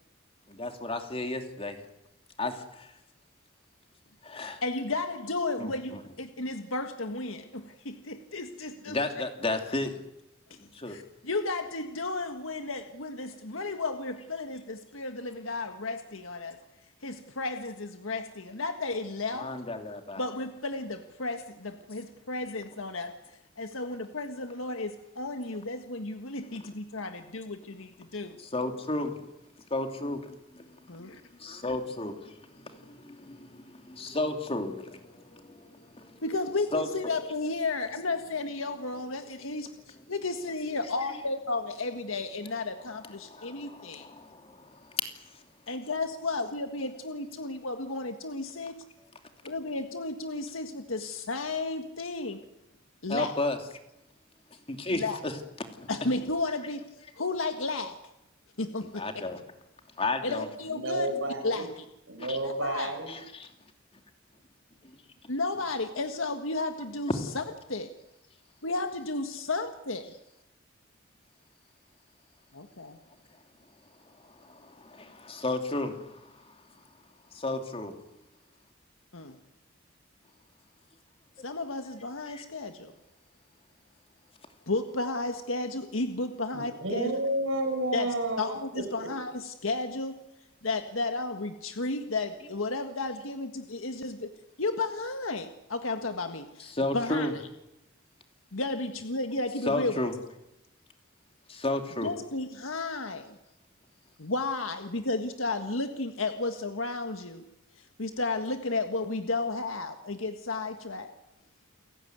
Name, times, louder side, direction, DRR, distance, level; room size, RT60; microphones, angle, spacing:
voice 1, 0.5-1.8 2.4-2.9 4.2-4.6 5.6-6.0 8.9-10.0 10.6-11.0 19.3-20.2 28.4-29.2 29.7-36.2 36.7-37.2 43.2-45.4 51.0-51.1 53.1-53.6 54.7-55.3 55.8-55.9 58.9-59.4 60.0-60.5 62.2-62.4 63.1-63.5 74.1-76.5 77.3-78.0 82.3-82.4 96.7-97.3 99.7-100.1 101.5-102.1, left 2 dB, 30° left, 5 dB, 2.9 m, -33 dB
voice 2, 4.4-9.2 10.5-10.6 10.9-16.6 17.0-19.5 20.2-28.4 30.9-31.2 36.2-44.1 45.7-48.8 49.4-52.4 53.0-53.4 54.9-55.2 55.9-56.8 57.1-58.0 58.6-59.2 60.2-61.1 61.4-61.8 62.4-62.9 65.3-67.4 67.7-67.9 68.6-70.1 72.5-73.0 79.1-79.4 81.4-82.9 84.7-87.1 87.9-90.2 90.6-94.3 94.6-97.3 98.5-100.0 102.0-103.4 104.2-107.4 107.8-111.1, left 3 dB, 90° left, 7 dB, 1.7 m, -33 dB
voice 3, 60.7-61.6 62.1-63.1 86.5-89.1, right 1 dB, 80° right, 5 dB, 5.0 m, -31 dB
29.5 x 16.0 x 9.5 m, 0.87 s
head